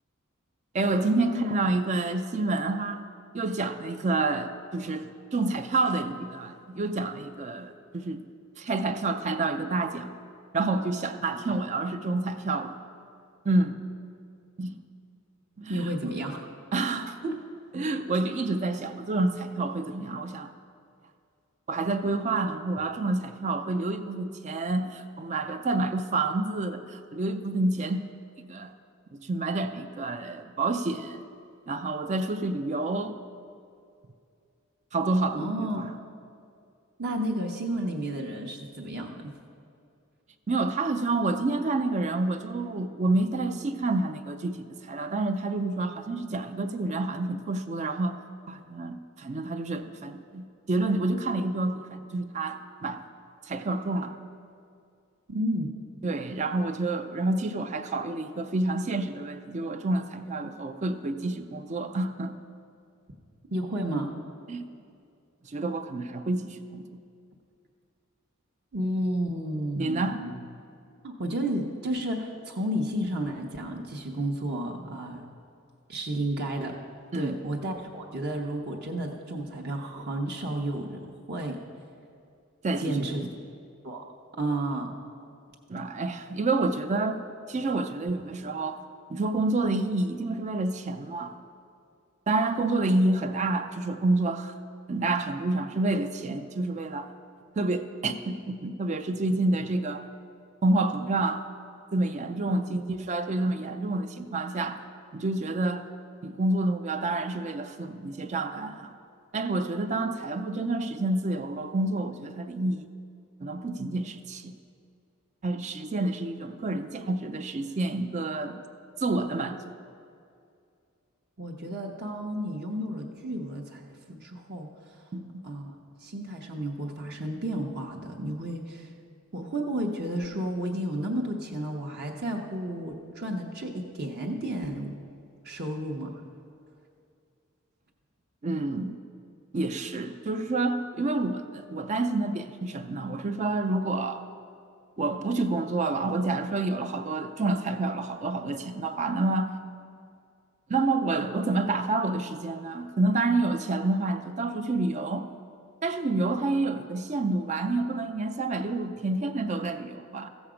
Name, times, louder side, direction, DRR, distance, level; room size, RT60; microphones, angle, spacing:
voice 1, 0.7-3.0 3.3-8.2 8.6-10.1 10.5-12.8 13.5-13.9 14.6-14.8 15.6-15.9 16.7-17.2 17.7-20.5 21.7-28.0 28.5-28.7 29.1-31.2 31.7-33.1 34.9-35.9 40.5-48.2 48.5-53.0 53.5-54.2 56.0-62.4 64.5-64.6 65.5-67.0 69.8-70.2 77.1-77.4 82.6-83.3 85.7-88.8 89.1-91.3 92.3-94.5 94.9-97.1 97.6-100.1 100.6-101.4 101.9-104.8 105.1-105.8 106.2-108.9 109.3-112.9 113.4-114.6 115.4-118.6 119.0-119.8 125.1-125.4 138.4-139.0 139.5-144.2 145.0-149.5 150.7-155.3 155.8-160.3, right 2 dB, 35° right, 8 dB, 0.4 m, -28 dB
voice 2, 15.7-16.5 17.2-17.3 35.3-35.8 37.0-39.3 55.3-55.7 63.5-64.1 68.7-70.3 71.0-75.2 75.9-76.8 77.1-81.0 81.3-81.6 82.8-83.3 83.8-84.0 84.4-84.9 102.5-102.6 121.4-124.7 125.4-125.7 126.0-128.9 129.3-134.9 135.4-136.1, right 1 dB, 50° right, 0 dB, 0.9 m, -32 dB
14.5 x 7.2 x 5.0 m, 2.4 s
head